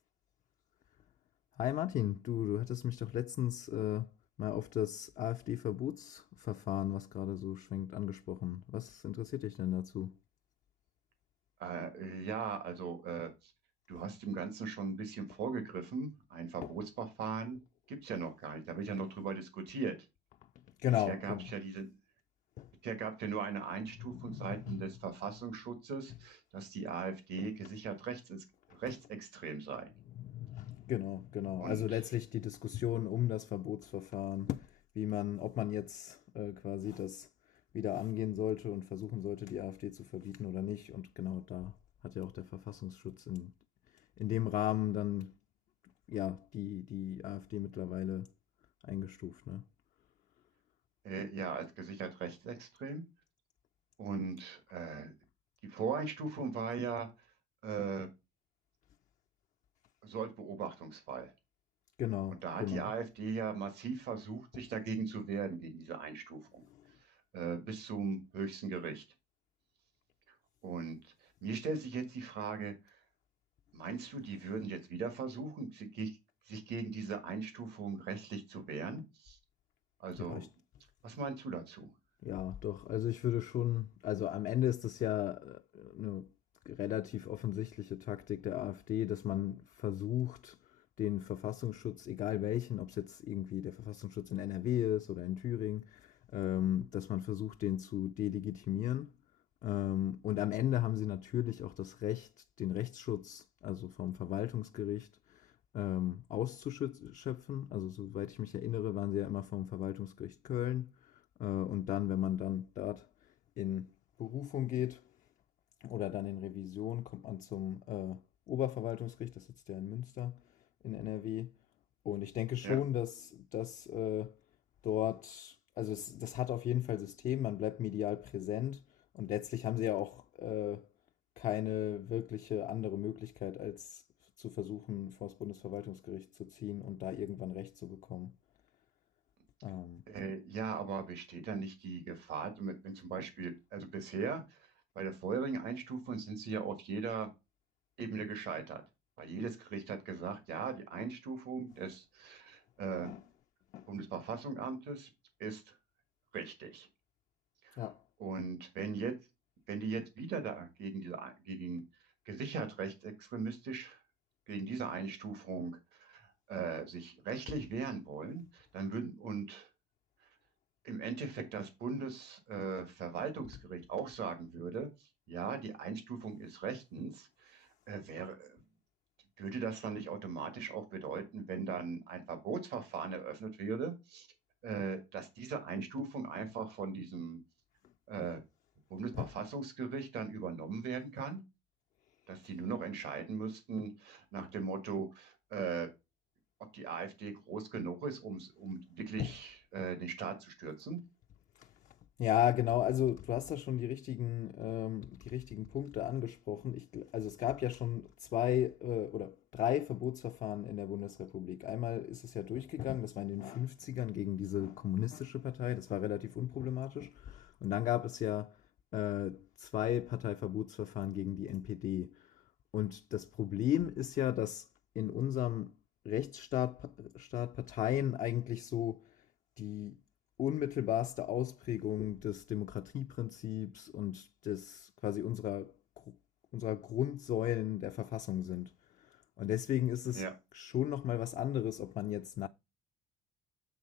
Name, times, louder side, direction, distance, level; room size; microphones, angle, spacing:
voice 1, 1.6-4.1 4.4-10.2 16.6-16.7 20.8-21.5 22.6-22.7 24.0-24.8 30.2-37.3 37.7-41.8 42.0-43.5 44.2-45.3 46.1-48.3 48.8-49.7 62.0-62.9 80.2-80.5 82.2-86.3 86.7-99.1 99.6-111.1 111.4-113.1 113.6-113.9 114.2-115.0 115.8-120.4 120.8-121.5 122.1-124.4 124.8-128.8 129.1-130.9 131.4-134.0 134.4-138.4 139.6-140.0 153.0-153.2 153.7-153.9 157.8-158.0 189.1-189.3 199.2-199.3 201.6-201.9 202.2-218.6 218.9-222.3 222.7-224.7 225.0-225.7 226.0-229.1 229.6-230.0 230.4-236.2 236.5-238.7 239.0-240.2 240.5-242.5, left 12 dB, 50° left, 0.4 m, -36 dB
voice 2, 11.6-13.5 13.9-17.6 17.9-19.9 21.0-21.9 22.8-29.9 31.6-31.8 51.0-53.0 54.0-55.1 55.6-57.1 57.6-58.1 60.0-61.3 62.4-66.6 67.3-69.0 70.6-73.0 73.7-76.2 76.4-79.4 80.0-80.4 81.0-81.9 122.6-122.8 140.1-144.7 144.9-147.3 148.0-148.8 149.2-153.1 153.9-155.1 155.4-155.8 156.3-156.9 157.6-157.9 158.2-159.1 159.7-161.8 162.2-164.0 164.5-169.7 170.8-178.6 179.4-184.3 184.6-187.4 188.1-188.4 188.9-191.4 192.3-195.9 196.7-201.0 240.1-240.3, right 5 dB, 75° right, 1.6 m, -39 dB
7.8 x 3.4 x 5.3 m
cardioid pair, 110°, 17 cm